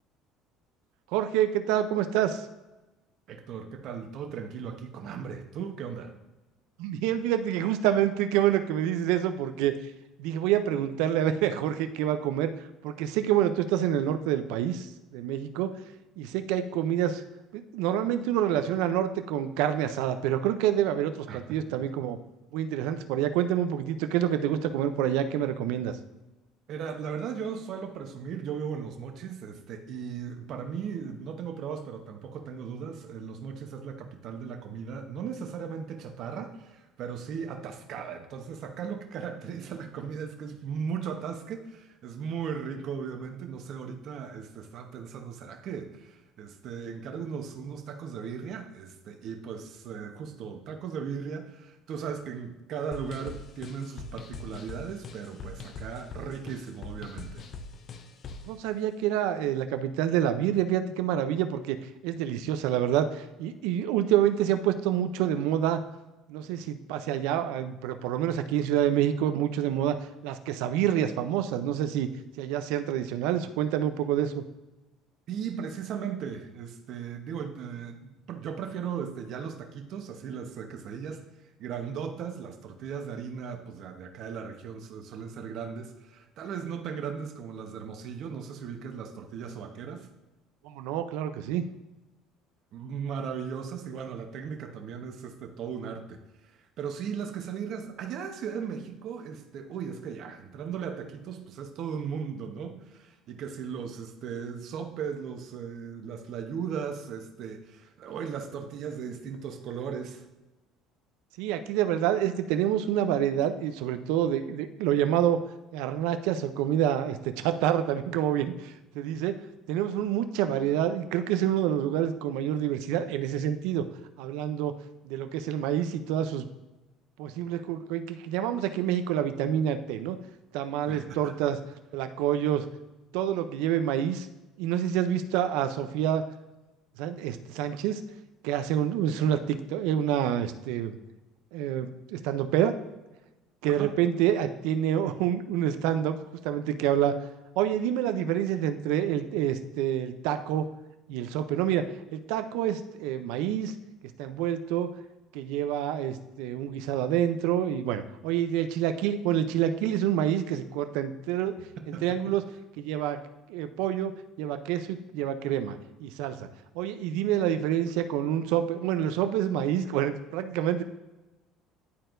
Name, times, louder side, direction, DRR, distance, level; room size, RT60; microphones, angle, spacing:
voice 1, 1.1-2.5 6.8-9.7 10.2-12.5 12.8-15.8 16.2-17.2 17.5-22.2 22.5-25.9 58.4-61.8 62.0-65.8 66.3-72.1 72.4-74.4 90.6-91.6 111.4-115.4 115.7-119.4 119.7-123.9 124.2-124.7 125.0-126.5 127.2-130.2 130.5-131.6 131.9-132.7 133.1-134.3 134.6-136.2 137.0-138.0 138.4-141.0 141.5-142.8 143.6-146.2 146.4-147.2 147.6-150.7 151.1-151.8 152.1-153.7 154.2-154.9 155.3-161.6 161.9-162.4 162.8-163.2 163.5-166.5 166.7-170.8, right 10 dB, 85° right, 9 dB, 0.5 m, -27 dB
voice 2, 3.3-6.1 21.3-21.8 26.7-57.4 75.3-90.1 92.7-110.2 130.9-131.5 143.7-143.9 161.9-162.0, right 7 dB, 55° right, 5 dB, 1.0 m, -37 dB
sound 1, 52.9-58.6, left 3 dB, 40° left, 0.6 m, -42 dB
11.0 x 4.3 x 2.6 m, 1.1 s
cardioid pair, 125°, 0 cm